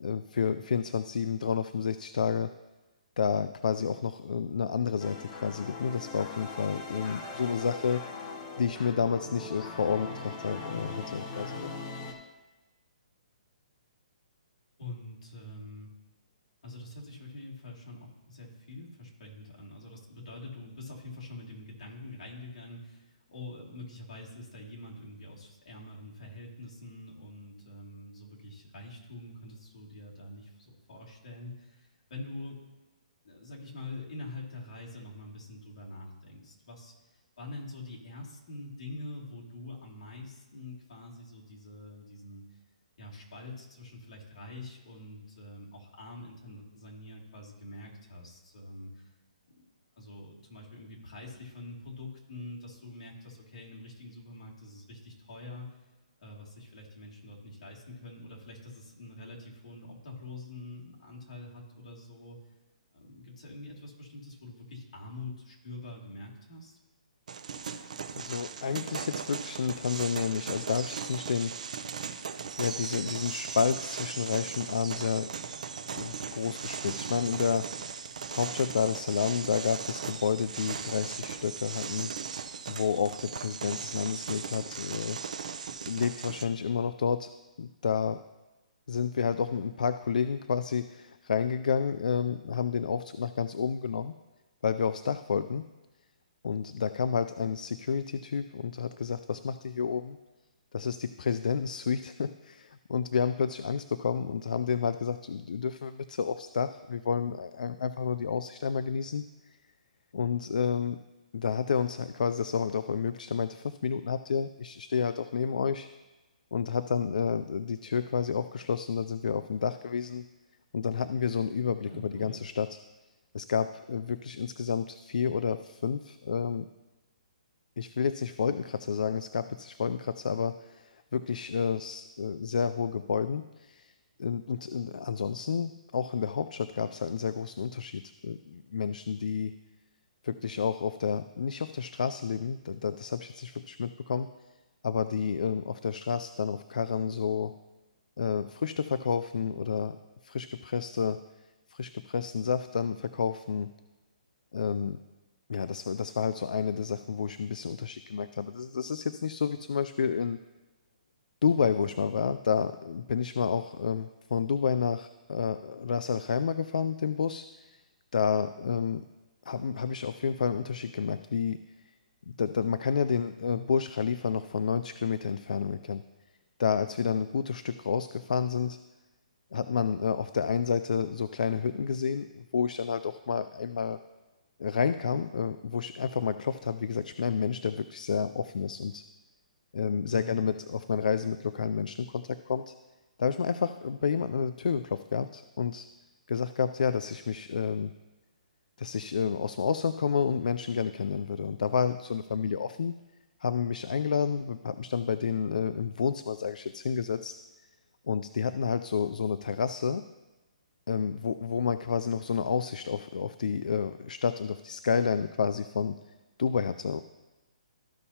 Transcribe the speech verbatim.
äh, für vierundzwanzig sieben, dreihundertfünfundsechzig Tage da quasi auch noch äh, eine andere Seite quasi gibt. Ne? Das war auf jeden Fall ähm, so eine Sache, die ich mir damals nicht äh, vor Augen gebracht habe. Äh, hatte, quasi. Und ähm, also das hört sich auf jeden Fall schon auch sehr vielversprechend an. Also das bedeutet, du bist auf jeden Fall schon mit dem Gedanken reingegangen, oh, möglicherweise ist da jemand irgendwie aus ärmeren Verhältnissen und ähm, so wirklich Reichtum könntest du dir da nicht so vorstellen. Wenn du, sag ich mal, innerhalb der Reise noch mal ein bisschen drüber nachdenkst, was waren denn so die ersten Dinge, wo du am meisten quasi so diese, diesen ja, Spalt zwischen vielleicht reich und ähm, auch arm in Tansania quasi gemerkt hast? Ähm, also zum Beispiel irgendwie preislich von Produkten, dass du merkt hast, okay, in einem richtigen Supermarkt ist es richtig teuer, äh, was sich vielleicht die Menschen dort nicht leisten können, oder vielleicht, dass es einen relativ hohen Obdachlosenanteil hat oder so. Ähm, Gibt es da irgendwie etwas Bestimmtes, wo du wirklich Armut spürbar gemerkt hast? Also eigentlich jetzt wirklich in Tansania nicht. Also da habe ich jetzt nicht den, ja, diese, diesen Spalt zwischen Reich und Arm sehr groß gespielt. Ich meine, in der Hauptstadt Dar es Salaam, da gab es Gebäude, die dreißig Stöcke hatten, wo auch der Präsident des Landes gelebt hat, äh, lebt wahrscheinlich immer noch dort. Da sind wir halt auch mit ein paar Kollegen quasi reingegangen, ähm, haben den Aufzug nach ganz oben genommen, weil wir aufs Dach wollten. Und da kam halt ein Security-Typ und hat gesagt, was macht ihr hier oben? Das ist die Präsidentensuite. Und wir haben plötzlich Angst bekommen und haben dem halt gesagt, dürfen wir bitte aufs Dach? Wir wollen einfach nur die Aussicht einmal genießen. Und ähm, da hat er uns halt quasi das halt auch ermöglicht. Er meinte, fünf Minuten habt ihr, ich stehe halt auch neben euch. Und hat dann äh, die Tür quasi aufgeschlossen. Dann sind wir auf dem Dach gewesen. Und dann hatten wir so einen Überblick über die ganze Stadt. Es gab äh, wirklich insgesamt vier oder fünf, ähm, ich will jetzt nicht Wolkenkratzer sagen, es gab jetzt nicht Wolkenkratzer, aber wirklich äh, sehr hohe Gebäude. Und, und, und ansonsten, auch in der Hauptstadt gab es halt einen sehr großen Unterschied. Menschen, die wirklich auch auf der, nicht auf der Straße leben, da, das habe ich jetzt nicht wirklich mitbekommen, aber die äh, auf der Straße dann auf Karren so äh, Früchte verkaufen oder frisch gepresste, frisch gepressten Saft dann verkaufen. Ähm, ja, das, das war halt so eine der Sachen, wo ich ein bisschen Unterschied gemerkt habe. Das, das ist jetzt nicht so wie zum Beispiel in Dubai, wo ich mal war. Da bin ich mal auch ähm, von Dubai nach äh, Ras Al Khaimah gefahren mit dem Bus. Da ähm, habe hab ich auf jeden Fall einen Unterschied gemerkt. Wie, da, da, man kann ja den äh, Burj Khalifa noch von neunzig Kilometer Entfernung erkennen. Da, als wir dann ein gutes Stück rausgefahren sind, hat man äh, auf der einen Seite so kleine Hütten gesehen, wo ich dann halt auch mal einmal reinkam, äh, wo ich einfach mal geklopft habe. Wie gesagt, ich bin ein Mensch, der wirklich sehr offen ist und ähm, sehr gerne mit auf meinen Reisen mit lokalen Menschen in Kontakt kommt. Da habe ich mal einfach bei jemandem an der Tür geklopft gehabt und gesagt gehabt, ja, dass ich mich, ähm, dass ich äh, aus dem Ausland komme und Menschen gerne kennenlernen würde. Und da war so eine Familie offen, haben mich eingeladen, habe mich dann bei denen äh, im Wohnzimmer, sage ich jetzt, hingesetzt. Und die hatten halt so, so eine Terrasse, ähm, wo, wo man quasi noch so eine Aussicht auf, auf die äh, Stadt und auf die Skyline quasi von Dubai hatte.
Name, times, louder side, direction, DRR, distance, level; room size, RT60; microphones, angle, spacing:
voice 1, 0.0-2.5 3.2-11.7 68.1-71.6 72.6-75.3 75.9-77.7 78.3-82.1 82.7-85.5 85.9-87.3 87.6-88.2 88.9-94.1 94.6-95.7 96.4-100.2 100.7-109.2 110.1-111.0 111.3-115.9 116.5-120.2 120.7-122.8 123.3-126.7 127.8-133.9 134.2-139.5 140.2-144.3 144.8-147.5 148.2-150.0 150.2-151.2 151.7-153.7 154.5-155.0 155.5-160.4 161.4-167.8 168.1-169.0 169.5-171.6 172.3-176.0 176.6-178.8 179.5-184.0 184.6-189.0 189.7-192.7 193.2-195.9 196.3-197.9 198.8-203.0 203.4-207.4 208.1-210.0 210.9-216.0 216.4-217.0, left 6 dB, 75° left, 12 dB, 0.3 m, -30 dB
sound 1, 5.0-12.1, left 3 dB, 20° left, 0.7 m, -40 dB
voice 2, 9.2-9.9 14.8-15.9 16.6-32.6 33.2-36.9 37.4-42.6 43.0-49.1 49.5-49.7 50.0-55.8 56.2-62.4 62.9-66.8 121.8-122.4 173.2-173.7 190.1-190.4, left 2 dB, 55° left, -4 dB, 2.5 m, -45 dB
sound 2, 67.3-86.5, right 6 dB, 60° right, 0.6 m, -38 dB
14.0 x 5.5 x 2.8 m, 1.1 s
hypercardioid pair, 175°, 4 cm